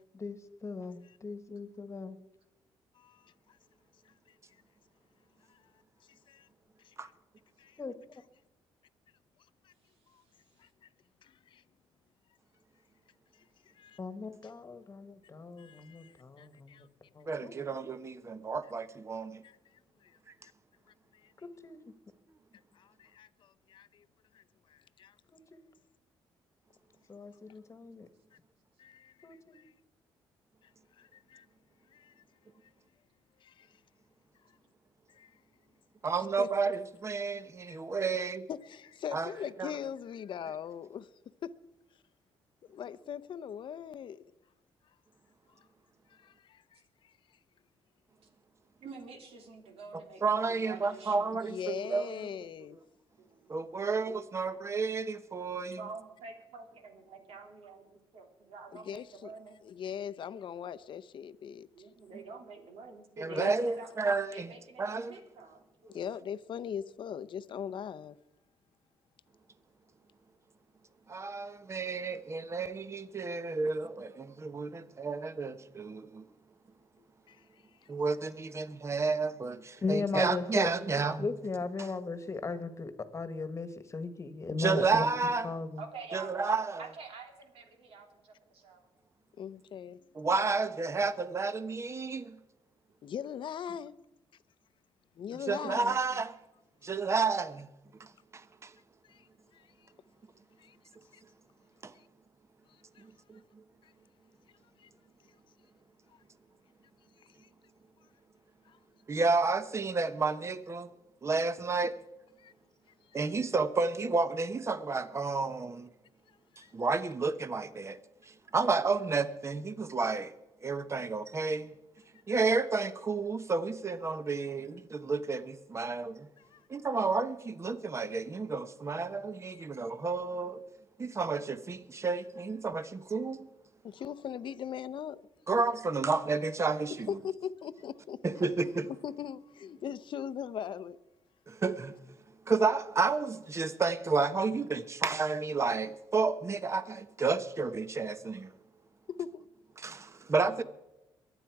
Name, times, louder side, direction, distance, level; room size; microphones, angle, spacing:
voice 1, 0.1-2.2 7.8-7.9 14.0-16.9 17.1-17.5 21.6-21.8 25.3-25.6 27.1-28.1 29.2-29.6 79.8-80.7 81.2-85.8, left 3 dB, 30° left, 1.4 m, -37 dB
voice 2, 3.0-3.6 4.1-4.2 5.5-5.6 6.3-6.5 6.8-7.1 7.6-7.8 9.6-9.7 10.1-10.2 10.6-10.9 11.2-11.6 13.3-14.0 15.6-16.9 19.4-19.6 20.0-20.2 20.4-20.5 21.1-21.3 22.7-24.1 24.3-25.2 28.8-29.7 31.0-31.5 31.9-32.2 33.4-33.7 35.1-35.4 36.4-36.5 37.7-37.8 38.1-38.2 38.5-41.1 41.4-41.5 42.7-44.3 46.1-47.1 51.5-52.8 58.7-59.3 59.6-61.7 63.3-63.5 65.9-68.1 77.3-77.9 89.4-90.0 93.0-93.9 95.2-96.0 99.0-99.9 100.6-100.8 101.1-101.2 101.9-102.1 102.7-103.0 103.8-103.9 104.8-104.9 107.2-107.5 108.6-108.8 112.4-112.5 113.1-113.2 116.5-116.7 126.4-126.7 129.5-129.6 133.8-135.2 137.1-138.2 139.0-141.0 149.1-149.5, left 8 dB, 55° left, 0.7 m, -41 dB
voice 3, 9.9-10.7 48.8-51.3 53.2-53.5 53.7-54.0 55.8-59.6 61.7-63.9 64.3-66.0 85.8-88.9, right 4 dB, 75° right, 3.4 m, -48 dB
voice 4, 17.3-19.4 36.0-38.5 39.1-39.3 39.6-39.7 50.2-52.1 53.5-55.8 63.2-64.5 64.8-65.1 71.1-76.3 77.9-81.3 84.6-85.5 86.1-86.8 90.2-92.4 95.5-96.3 96.8-97.7 98.0-98.7 101.8-101.9 103.3-103.4 109.1-110.9 111.2-111.9 113.1-115.9 116.7-118.0 118.5-120.3 120.6-121.7 122.3-126.3 126.7-130.6 131.0-133.5 135.5-136.9 138.2-138.9 141.5-141.9 142.5-148.5 149.8-150.6, right 4 dB, 30° right, 1.0 m, -31 dB
23.0 x 9.1 x 4.7 m
cardioid pair, 105°, 10 cm